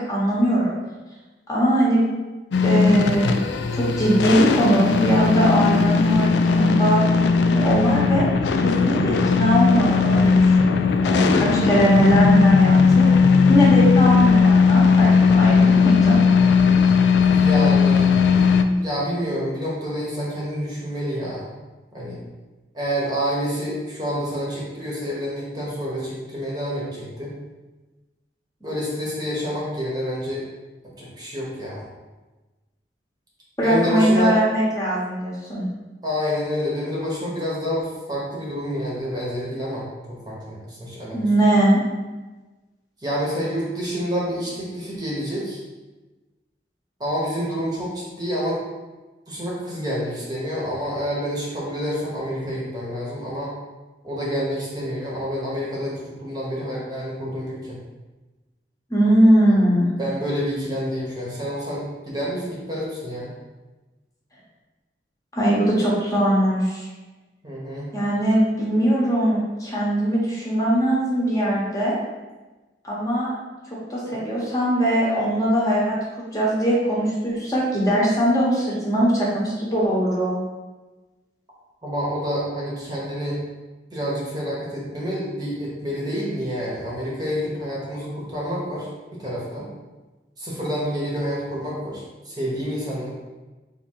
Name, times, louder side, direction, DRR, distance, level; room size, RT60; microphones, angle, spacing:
voice 1, 0.1-0.7 1.5-2.1 2.6-3.5 3.7-7.0 7.5-8.2 8.6-13.1 13.5-16.2 33.6-35.6 41.1-41.8 58.9-59.9 65.3-66.9 67.9-72.0 72.8-73.4 73.7-76.0 76.3-80.4, right 1 dB, 20° left, -6 dB, 1.0 m, -20 dB
sound 1, 2.5-18.6, left 5 dB, 80° left, 0.3 m, -17 dB
voice 2, 11.2-11.7 17.3-18.1 18.8-21.5 21.9-22.2 22.7-27.3 28.6-30.4 31.0-31.9 33.6-34.3 36.0-41.2 43.0-45.6 47.0-48.6 49.3-53.5 54.0-57.8 59.5-59.6 60.0-63.3 67.4-67.9 81.8-83.4 83.9-89.7 90.4-93.1, equal, 25° right, -6 dB, 0.9 m, -28 dB
3.6 x 2.8 x 4.4 m, 1.2 s
head